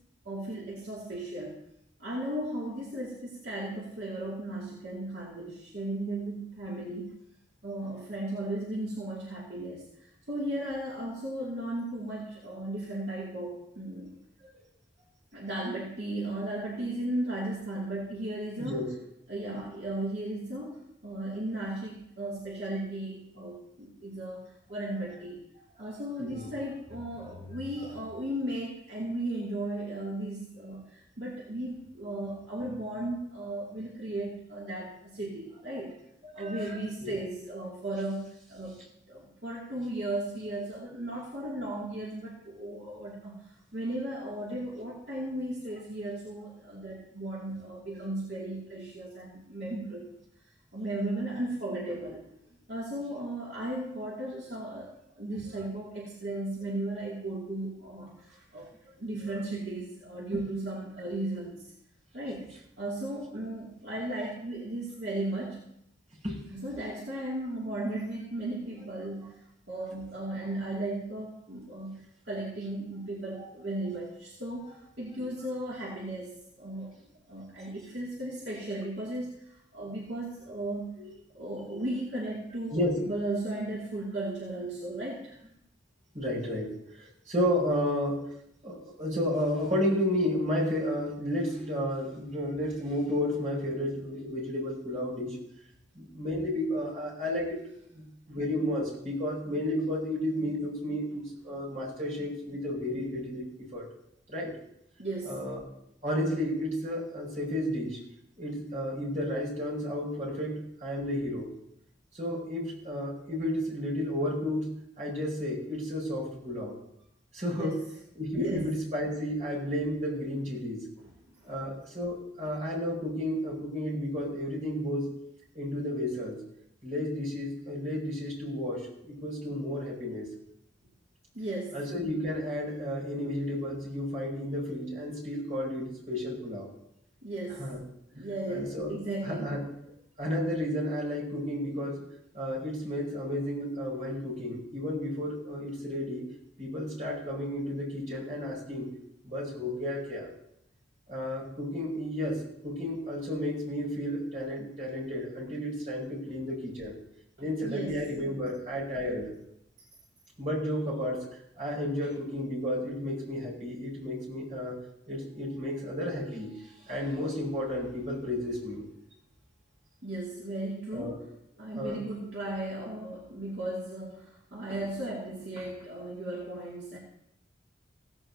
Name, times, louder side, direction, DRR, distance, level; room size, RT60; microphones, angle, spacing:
voice 1, 0.2-1.6 2.0-7.1 7.6-14.1 15.3-18.8 19.3-25.5 25.8-35.9 36.3-38.8 39.1-50.1 50.7-52.3 52.7-58.7 59.0-61.7 62.1-62.5 62.8-65.6 66.5-69.4 69.7-76.9 77.3-81.0 81.3-85.4 105.0-105.4 117.5-117.8 118.4-118.7 121.0-121.6 131.3-131.8 137.2-137.7 138.1-139.6 157.6-158.4 170.0-171.2 171.6-177.0, right 1 dB, 60° right, -5 dB, 2.6 m, -36 dB
voice 2, 36.2-37.2 59.3-59.4 60.3-60.4 66.2-66.4 73.4-73.5 81.0-81.1 82.7-83.0 86.1-86.7 87.0-88.2 88.6-95.4 96.0-97.6 97.9-103.4 103.7-103.9 104.3-104.5 105.2-105.6 106.0-108.0 108.4-111.5 112.1-114.7 115.0-116.7 117.3-117.8 118.2-120.8 121.4-125.1 125.5-126.4 126.8-130.3 131.7-136.7 137.6-137.8 138.5-138.9 139.2-139.6 140.2-142.0 142.3-146.2 146.6-148.9 149.2-150.3 151.1-156.9 157.4-159.3 160.4-161.2 161.6-164.8 165.1-166.5 166.9-168.8 170.9-171.1 171.7-172.0, left 1 dB, 40° right, -4 dB, 6.8 m, -32 dB
16.0 x 15.5 x 2.9 m, 0.74 s
head